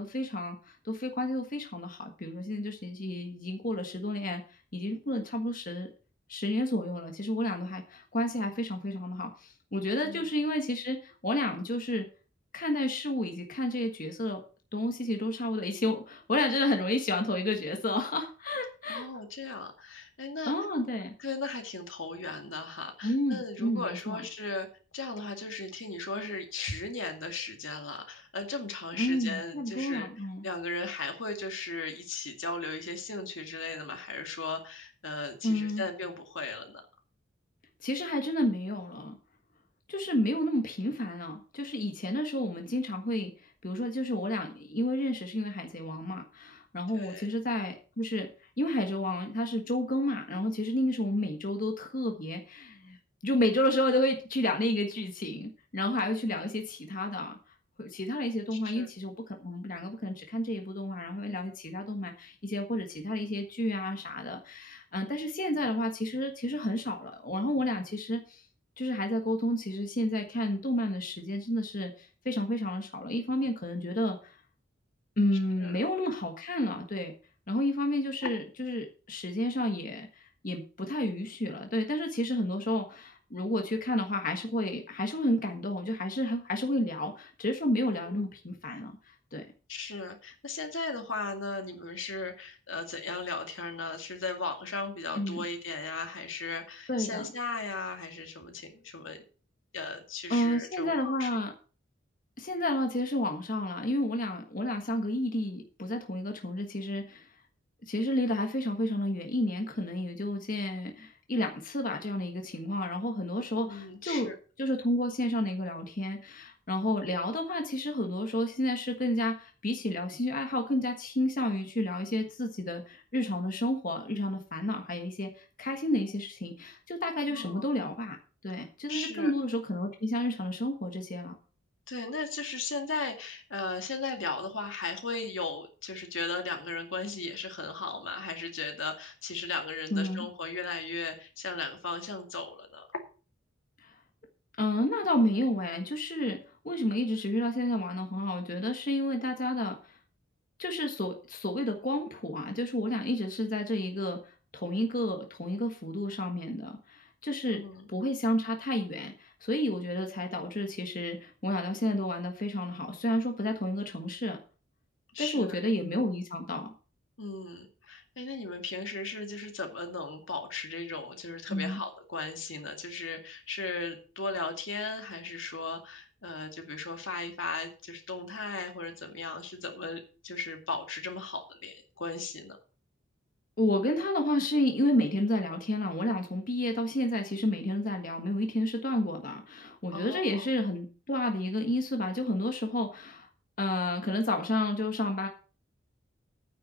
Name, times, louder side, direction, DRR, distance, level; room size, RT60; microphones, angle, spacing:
voice 1, 0.0-4.4 4.7-5.9 6.3-12.1 12.5-14.4 14.7-19.1 20.5-21.1 23.0-24.2 28.9-30.5 35.4-35.9 37.8-39.2 39.9-48.3 48.6-53.0 53.2-57.4 57.8-68.4 68.8-74.3 75.2-77.1 77.5-80.1 80.4-89.4 95.1-95.4 96.9-97.3 100.3-101.5 102.4-107.3 107.9-114.3 114.6-128.2 128.4-131.3 139.9-140.3 143.8-143.9 144.6-146.4 146.6-150.0 150.6-157.6 157.9-164.4 165.2-166.7 171.5-171.8 183.6-193.3 193.6-195.3, left 1 dB, 45° left, 4 dB, 1.4 m, -31 dB
voice 2, 18.9-20.5 21.2-24.7 24.9-30.1 30.4-36.8 46.9-47.3 56.3-56.5 58.6-58.9 75.6-75.8 78.2-78.3 87.9-88.3 89.7-99.2 99.7-101.3 113.6-114.3 127.3-127.6 128.9-129.3 131.9-142.9 157.5-157.9 165.1-165.6 167.2-182.6 189.9-190.5, left 4 dB, 85° left, 5 dB, 2.2 m, -37 dB
9.3 x 6.0 x 7.6 m, 0.37 s
head